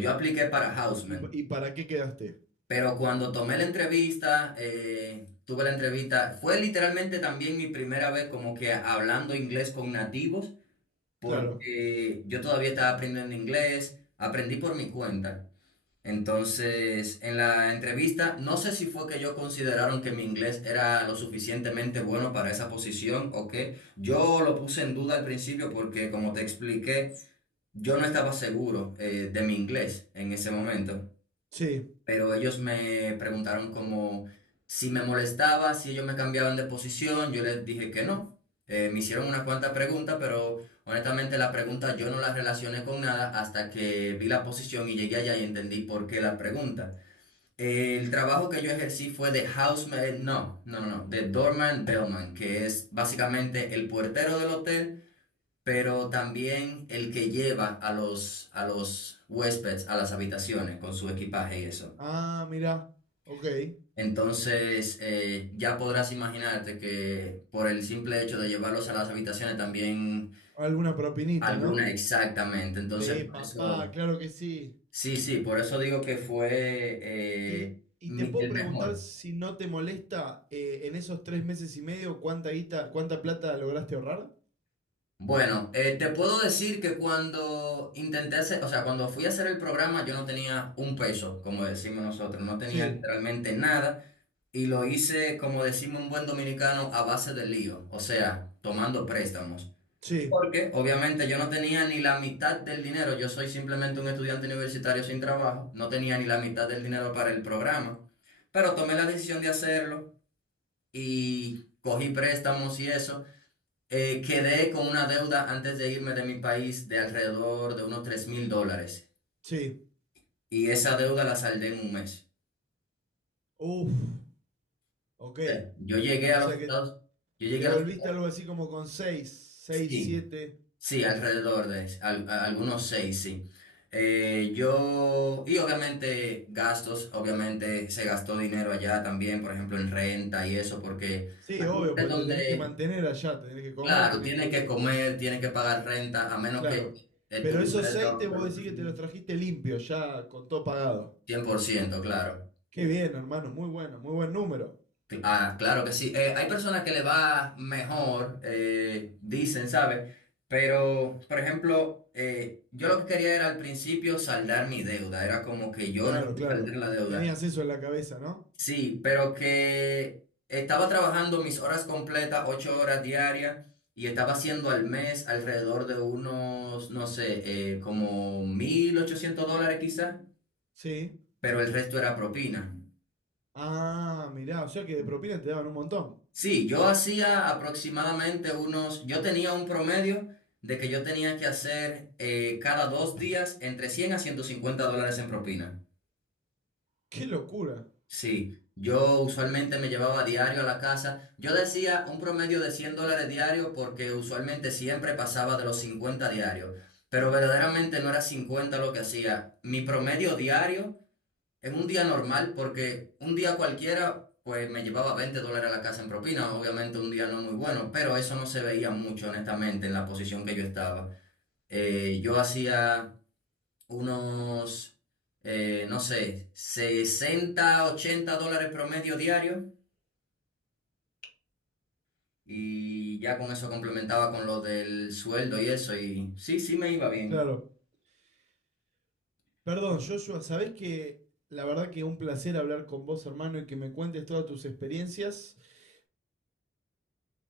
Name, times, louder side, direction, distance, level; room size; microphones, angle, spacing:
voice 1, 0.0-1.2 2.7-10.5 11.2-13.9 14.2-15.4 16.0-27.1 27.7-31.0 32.1-34.2 34.7-38.2 38.7-40.6 40.9-46.9 47.6-54.9 55.7-61.9 64.0-70.2 71.4-73.8 74.9-77.7 78.1-78.9 85.2-94.0 94.5-99.6 100.3-108.0 108.5-110.0 110.9-111.5 111.8-113.2 113.9-119.0 120.5-122.2 125.5-126.9 127.4-128.1 129.9-130.1 130.8-141.2 141.7-142.6 143.8-146.8 147.3-148.9 151.3-152.4 155.1-160.1 160.5-167.2 168.6-170.1 170.5-173.6 174.0-180.2 181.4-182.8 186.4-190.2 190.6-195.7 198.1-198.4 198.8-206.8 207.1-210.9 211.6-214.2 214.5-221.1 221.7-223.1 223.9-224.9 225.4-229.6 232.5-237.4, left 2 dB, 50° left, 1.2 m, -29 dB
voice 2, 1.1-2.3 11.3-11.6 31.5-31.8 62.0-62.8 63.3-63.7 70.6-71.8 73.0-74.7 77.5-77.7 78.0-84.3 92.7-92.9 100.0-100.3 119.4-119.7 123.6-124.2 125.2-125.6 126.3-126.7 127.6-130.5 141.5-144.6 146.6-146.9 147.4-151.1 152.7-154.7 166.0-166.7 167.1-168.4 180.8-181.1 183.5-186.1 197.1-197.8 237.3-237.6 239.7-241.1 241.5-246.1, right 1 dB, 35° right, 0.6 m, -33 dB
3.5 x 3.0 x 4.5 m
head